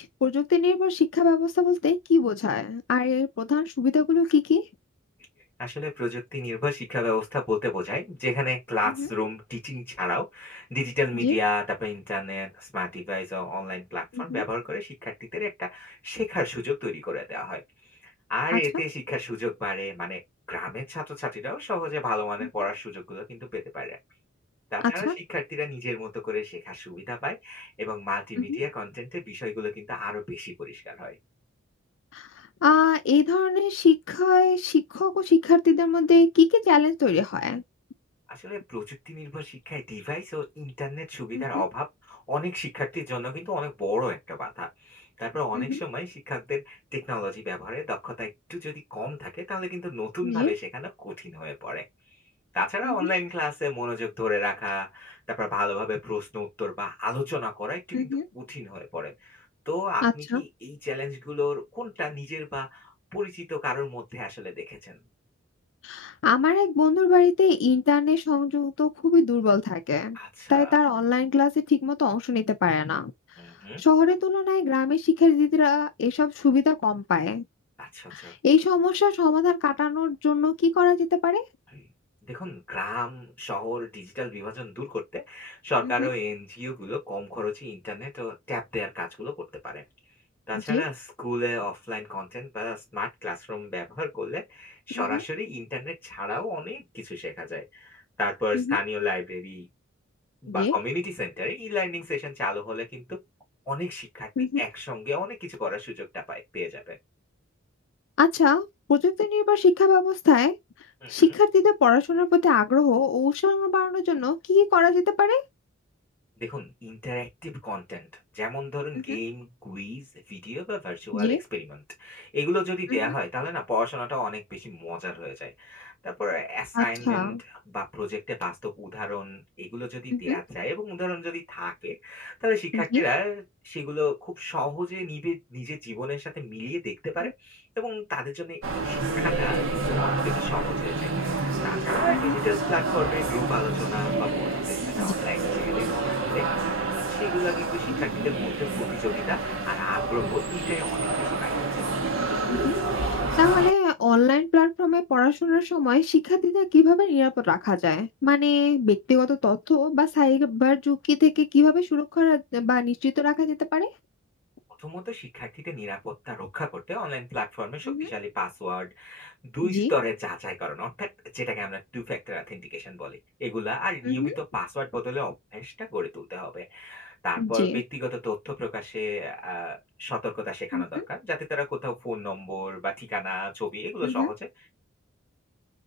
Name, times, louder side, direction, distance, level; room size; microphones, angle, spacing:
voice 1, 0.0-4.6 9.0-9.1 11.2-11.4 14.2-14.4 18.5-18.6 25.1-25.2 28.4-28.6 32.1-32.3 32.6-37.6 41.3-41.6 45.5-45.8 50.2-50.5 52.8-53.1 57.9-58.2 60.0-60.4 65.8-70.2 70.5-73.1 73.8-77.4 78.1-81.0 81.2-81.5 86.0-86.1 90.7-90.8 95.0-95.2 98.5-98.8 100.5-100.7 104.4-104.6 108.2-110.6 111.1-115.4 118.9-119.2 121.1-121.4 126.8-127.4 130.1-130.4 132.7-133.1 137.2-137.3 142.1-142.3 145.0-145.1 147.9-148.1 152.5-152.8 153.0-163.9 167.9-168.1 169.6-169.9 174.0-174.3 177.4-177.8 180.7-181.1 184.0-184.3, left 6 dB, 65° left, 0.4 m, -22 dB
voice 2, 5.6-17.6 18.0-20.2 20.5-24.0 24.7-31.2 38.3-51.8 52.5-65.0 70.1-70.7 73.4-73.8 77.8-78.3 81.7-81.8 82.2-89.8 90.5-99.7 100.4-103.2 103.7-104.3 104.6-107.0 111.0-111.3 116.4-118.1 118.3-151.9 164.8-184.5, left 2 dB, 10° left, 1.7 m, -32 dB
sound 1, 138.6-153.7, right 3 dB, 90° right, 0.9 m, -28 dB
3.7 x 3.1 x 2.6 m
head